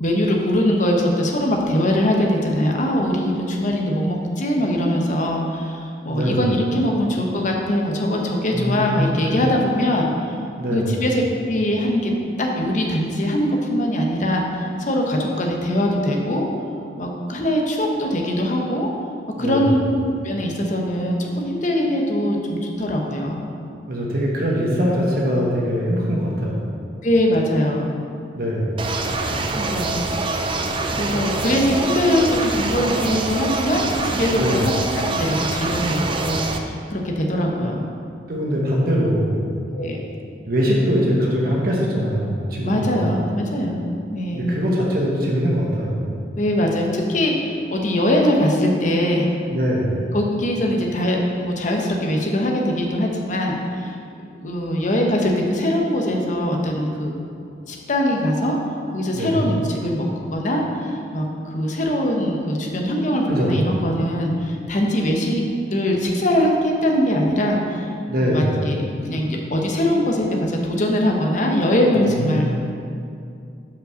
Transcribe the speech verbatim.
메뉴를 고르는 거에 저도 서로 막 대화를 하게 되잖아요. "아 우리 이번 주말인데 뭐 먹지?" 막 이러면서 뭐 "이건 이렇게 네네. 먹으면 좋을 것 같아." 뭐 "저건 저게 좋아." 막 이렇게 얘기하다 보면 그 집에서 네네. 요리하는 게 딱 요리 단지 하는 것뿐만이 아니라 서로 가족 간의 대화도 되고 막 하나의 추억도 되기도 하고 뭐 그런 네네. 면에 있어서는 쪼끔 힘들긴 해도 좀 좋더라고요. 맞아요. 되게 그런 일상 자체가 되게 행복한 것 같아요. 네 맞아요. 네. 맞아요. 그래서 그래서 힘든 쪼끔 장거리이긴 하지만 집에서 뭘 하고 네네. 싶을 때 지금은 또 그렇게 되더라고요. 또 근데 반대로 네. 외식도 이제 가족이랑 함께 할 수 있잖아요, 친구들이랑. 맞아요, 맞아요. 근데 네. 그거 자체도 또 재밌는 것 같아요. 네 맞아요. 특히 어디 여행을 갔을 때 네. 거기에서는 이제 다 뭐 자연스럽게 외식을 하게 되기도 하지만 그 여행 갔을 때 그 새로운 곳에서 어떤 그 식당에 가서 거기서 새로운 네. 음식을 먹거나 막 그 새로운 그 주변 환경을 그죠, 보거나 이런 그죠. 거는 단지 외식을 식사를 함께 했다는 게 아니라 그 네. 마치 그냥 이제 어디 새로운 곳에 데 가서 도전을 하거나 여행을 정말 네네.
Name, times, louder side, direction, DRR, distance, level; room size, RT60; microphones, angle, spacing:
voice 1, 0.0-10.1 10.7-11.2 11.5-12.1 12.4-16.5 17.0-18.9 19.4-19.8 20.2-23.4 27.0-27.9 29.5-30.0 31.0-37.8 39.7-40.0 42.6-43.8 44.1-44.5 46.4-49.3 50.1-53.9 54.3-57.1 57.7-58.6 58.9-65.4 65.7-67.9 68.2-72.5, left 1 dB, 45° left, 0 dB, 0.9 m, -22 dB
voice 2, 6.1-6.4 8.5-9.3 10.6-10.9 19.4-19.6 23.9-26.7 28.3-28.9 34.3-34.6 38.3-39.4 40.5-43.1 44.3-46.0 49.5-50.0 59.1-59.5 63.3-63.6 68.1-68.6 71.9-72.5, equal, 55° right, -3 dB, 1.0 m, -22 dB
sound 1, 28.8-36.6, right 2 dB, 30° right, 0.4 m, -25 dB
5.4 x 5.2 x 6.2 m, 2.5 s
head